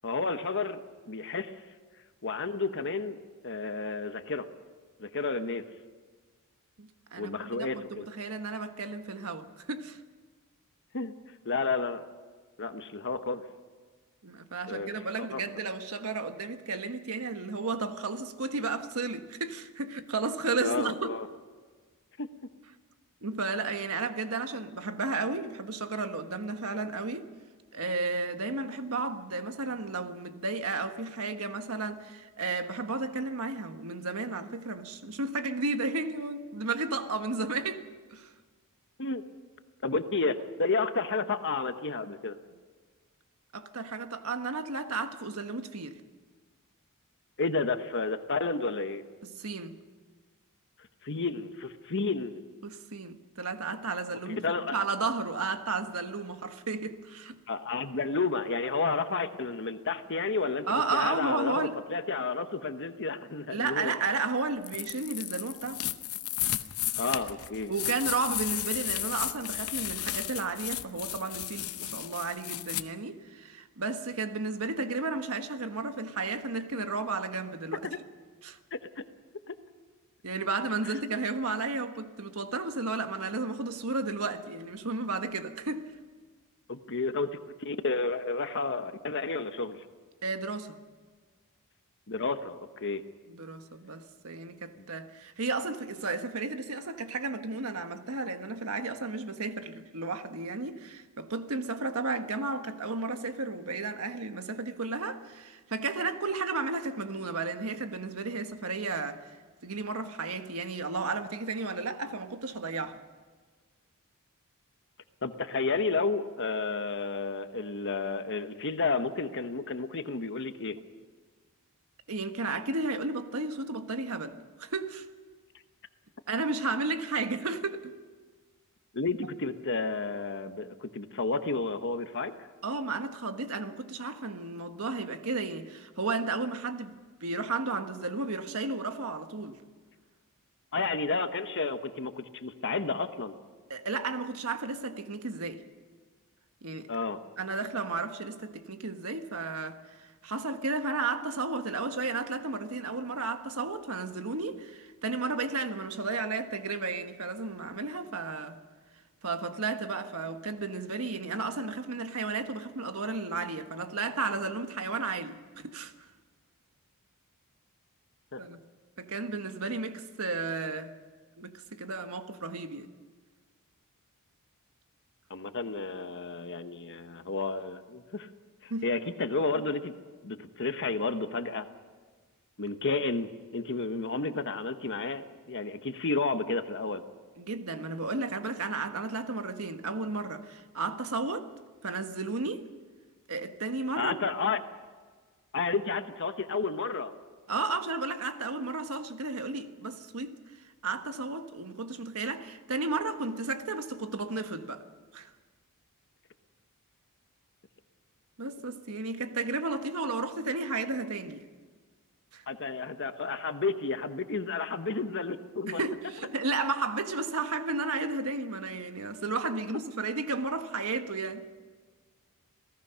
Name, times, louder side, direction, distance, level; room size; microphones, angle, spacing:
voice 1, 0.0-1.5 2.2-3.2 3.4-4.5 5.0-5.6 7.2-8.1 10.9-11.1 11.4-12.1 12.6-13.4 14.7-14.9 15.2-15.4 20.6-21.3 22.2-22.3 39.0-39.2 39.8-42.3 47.4-49.0 51.0-52.4 54.3-54.8 57.5-64.0 67.0-67.7 77.8-78.0 78.7-78.8 79.5-79.6 86.7-87.3 87.6-89.8 92.1-93.0 94.8-94.9 115.2-120.8 128.9-132.3 140.7-143.4 146.9-147.2 168.3-168.4 175.3-178.3 178.6-179.9 180.2-181.6 182.6-187.0 194.0-194.6 195.5-197.1 212.5-215.8, left 4 dB, 55° left, 1.2 m, -31 dB
voice 2, 6.8-10.0 14.2-21.1 23.2-27.3 27.7-38.3 43.5-46.0 49.2-49.8 52.6-57.4 60.7-61.8 63.5-66.0 67.7-77.9 78.4-78.6 80.2-85.9 90.2-90.8 93.3-109.4 109.6-113.0 122.1-125.1 126.3-128.0 132.6-139.6 143.7-145.6 146.6-146.9 147.4-158.6 159.2-165.9 168.4-168.6 169.0-170.9 171.4-172.9 178.7-178.9 187.4-191.5 191.8-192.7 193.3-194.2 197.5-200.4 200.8-204.9 205.1-205.3 208.4-211.5 212.3-212.4 215.7-221.4, right 3 dB, 75° right, 1.4 m, -33 dB
sound 1, 64.6-72.8, left 14 dB, 75° left, 0.8 m, -34 dB
27.5 x 18.0 x 5.8 m
head